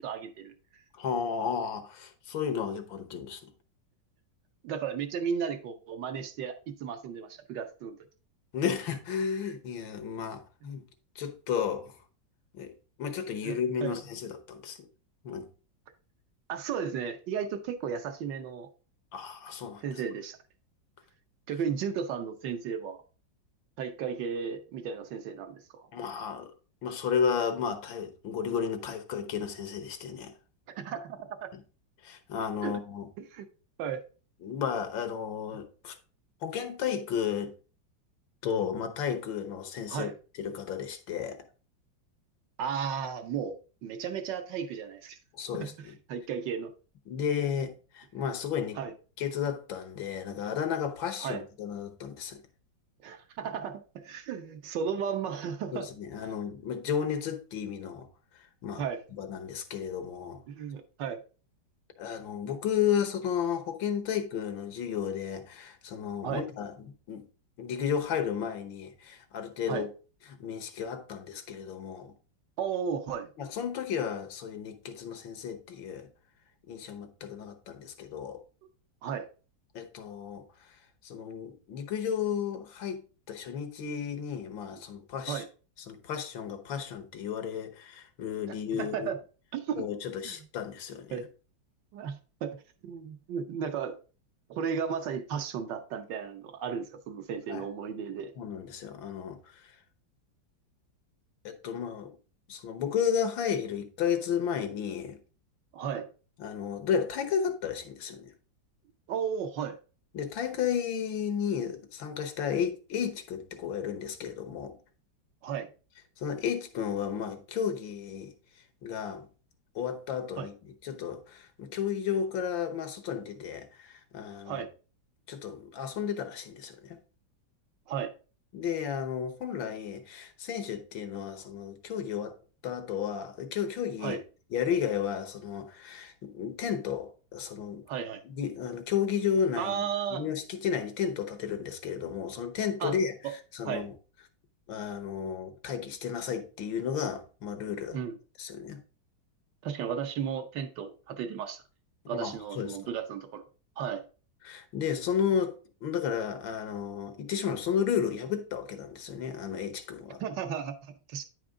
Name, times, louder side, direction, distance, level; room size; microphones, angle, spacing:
voice 1, 0.0-0.8 4.6-8.0 13.4-14.0 16.5-18.7 19.8-20.4 21.5-23.0 23.8-25.9 30.8-31.5 32.6-32.8 33.2-33.5 33.8-34.0 39.9-40.1 42.6-43.5 43.8-45.2 45.5-46.7 48.8-48.9 51.2-51.4 53.0-55.9 58.8-59.0 60.5-61.2 66.2-66.4 69.7-69.8 72.6-73.3 79.0-79.2 85.3-85.5 88.8-89.2 89.5-89.8 90.2-90.5 91.1-91.2 91.9-92.6 92.8-94.0 94.5-98.3 105.7-106.1 109.1-109.8 115.4-115.7 120.3-120.5 124.4-124.7 127.9-128.1 134.0-134.2 137.9-138.2 139.5-140.2 142.8-142.9 143.6-143.8 147.9-148.2 149.6-151.6 152.1-153.4 153.8-154.0 160.2-160.8 161.1-161.2, right 7 dB, 70° right, 1.4 m, -34 dB
voice 2, 1.0-3.4 8.5-10.8 11.2-11.9 12.5-14.9 15.2-15.5 19.1-19.8 25.9-26.5 26.8-30.3 31.5-31.6 32.0-33.1 34.4-36.0 36.4-37.5 38.4-40.1 40.4-41.4 45.3-45.9 47.1-48.8 49.2-52.4 55.7-58.1 58.4-58.8 59.1-60.4 62.0-67.3 67.6-69.9 70.4-72.1 73.4-76.1 76.7-78.4 79.8-80.4 81.0-85.4 85.9-89.1 89.8-91.2 97.5-97.6 98.4-99.8 101.5-102.1 102.5-105.2 106.4-108.3 110.1-114.8 116.2-118.3 118.8-119.3 119.8-124.7 125.3-127.0 128.5-132.4 132.6-134.2 134.5-137.8 138.3-139.7 140.1-143.9 144.7-148.0 148.4-148.8 152.1-152.8 154.4-160.2, left 7 dB, 85° left, 1.8 m, -33 dB
9.5 x 5.0 x 3.6 m
omnidirectional pair, 2.1 m